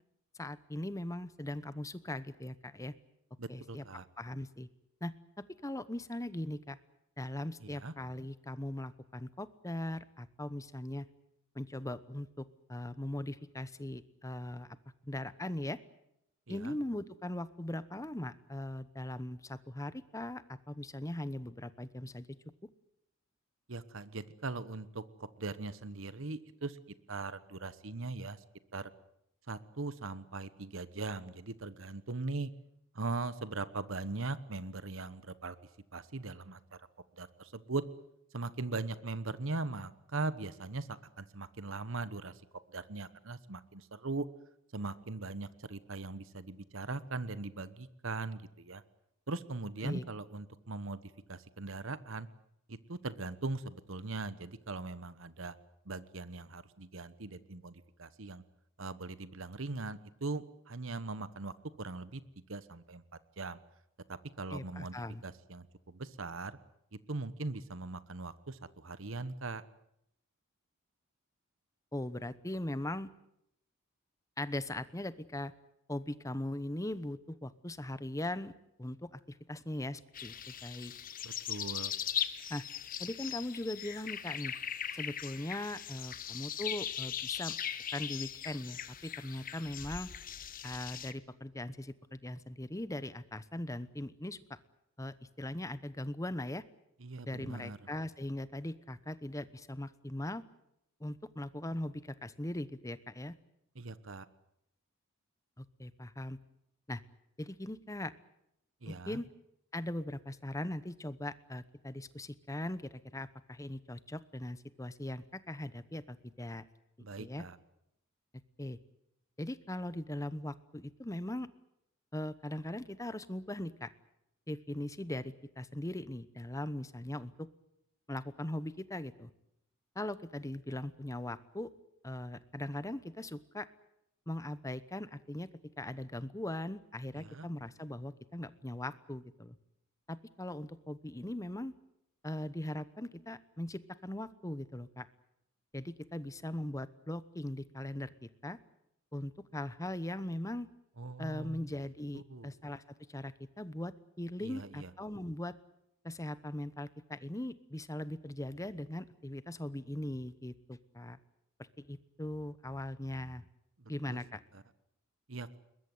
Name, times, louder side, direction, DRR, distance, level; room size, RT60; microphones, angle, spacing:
voice 1, 0.3-2.9 3.5-3.8 4.2-4.7 5.0-5.1 5.6-6.8 7.2-11.1 11.5-14.8 15.0-15.8 16.5-22.3 49.8-50.0 64.5-65.2 71.9-73.1 74.4-75.5 75.9-78.5 78.8-80.9 82.5-82.6 83.0-84.5 84.9-87.6 87.9-90.1 90.6-94.4 95.0-96.6 97.2-100.4 101.0-103.4 105.6-106.4 106.9-107.0 107.4-108.1 108.9-109.3 109.7-116.6 117.0-117.4 118.6-118.8 119.4-121.5 122.1-123.9 124.5-127.5 128.1-129.3 129.9-131.7 132.0-133.7 134.3-135.5 135.8-139.6 140.1-141.7 142.2-145.1 145.7-148.6 149.1-150.7 151.2-152.8 153.1-155.5 156.0-161.2 161.8-163.5 163.9-164.4, left 1 dB, 15° left, 15 dB, 0.9 m, -40 dB
voice 2, 3.4-4.1 7.7-7.9 16.5-16.8 23.7-26.8 27.1-28.4 28.7-28.9 29.5-32.5 32.9-35.6 35.9-36.8 37.2-37.8 38.3-42.4 42.7-44.3 44.7-48.8 49.3-51.0 51.3-52.3 52.7-55.5 55.8-58.4 58.8-61.5 61.8-62.2 62.5-63.0 63.4-63.6 64.1-64.9 65.2-66.6 66.9-69.6 81.2-81.9 97.0-97.8 103.7-104.3 108.8-109.2 117.0-117.6 137.1-137.5 151.0-151.6 152.1-152.5 154.4-154.9 163.8-164.2 164.5-164.6 165.3-165.6, right 3 dB, 65° right, 15 dB, 1.1 m, -40 dB
sound 1, 80.1-91.1, left 9 dB, 40° left, 1.1 m, -39 dB
22.0 x 21.0 x 9.4 m, 0.79 s
head